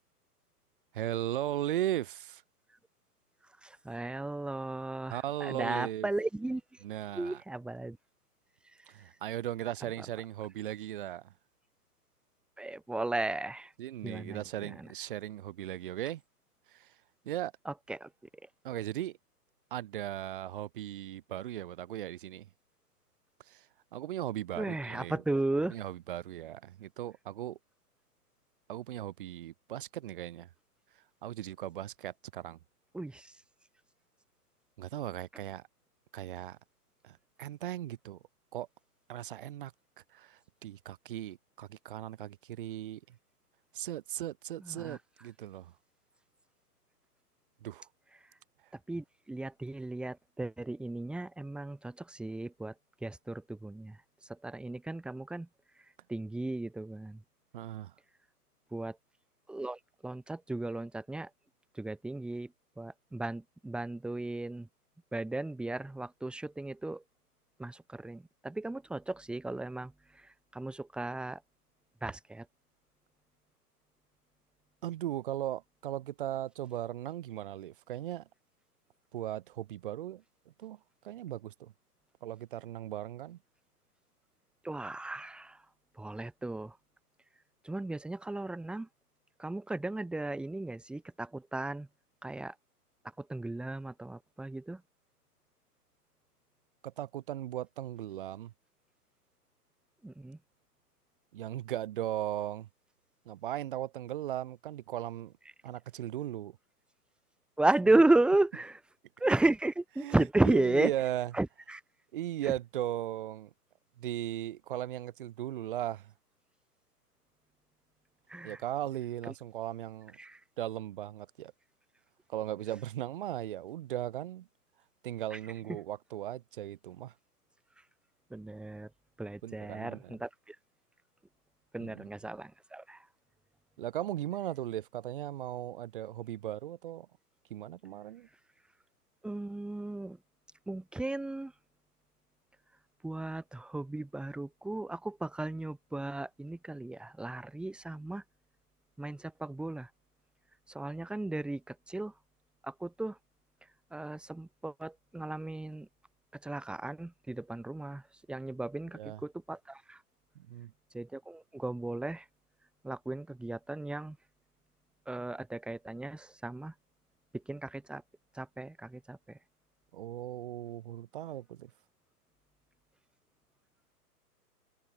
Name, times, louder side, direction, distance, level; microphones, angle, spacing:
voice 1, 0.9-2.4 5.1-6.1 6.8-7.4 8.9-11.3 13.8-16.2 16.7-16.9 17.2-17.5 18.6-19.2 19.7-22.5 23.5-23.6 23.9-25.2 25.7-27.6 28.7-30.5 31.2-32.6 34.8-35.6 36.1-36.6 37.0-38.2 38.5-38.7 39.1-39.7 40.1-43.2 43.7-45.7 47.6-47.9 57.5-57.9 74.8-78.3 79.1-80.2 80.6-80.8 81.0-81.7 82.2-83.4 96.8-98.5 101.3-102.7 103.2-105.3 105.6-106.6 110.0-111.3 112.1-113.5 114.0-116.1 118.4-120.2 120.6-121.5 122.3-124.5 125.0-127.1 129.4-130.1 131.8-132.1 133.8-137.1 137.5-138.3 158.9-159.2 160.3-160.7 169.9-171.7, right 13 dB, 35° right, 1.4 m, -37 dB
voice 2, 3.6-6.6 7.1-8.0 12.6-13.7 14.0-14.9 17.7-18.1 24.6-25.8 32.9-33.3 44.6-45.0 48.9-52.7 53.0-54.0 54.3-55.5 56.1-57.2 58.7-59.0 59.5-61.3 61.8-62.5 62.8-64.7 65.1-67.0 67.6-69.9 70.5-71.4 72.0-72.5 84.6-85.6 86.0-86.8 87.6-88.9 89.4-91.9 92.2-92.5 93.2-94.8 100.0-100.4 107.6-108.8 109.2-110.9 111.3-111.8 112.4-112.5 118.3-118.6 120.2-120.4 125.3-125.4 128.3-128.9 129.2-130.6 131.7-133.0 139.2-140.2 140.7-141.5 143.0-148.2 149.0-149.9 150.7-152.1 152.6-153.2 153.9-155.9 156.4-158.0 158.3-160.0 160.9-162.3 162.8-164.2 165.1-166.7 167.5-168.0 168.4-169.4, right 2 dB, ahead, 1.9 m, -34 dB
figure-of-eight pair, 125°, 47 cm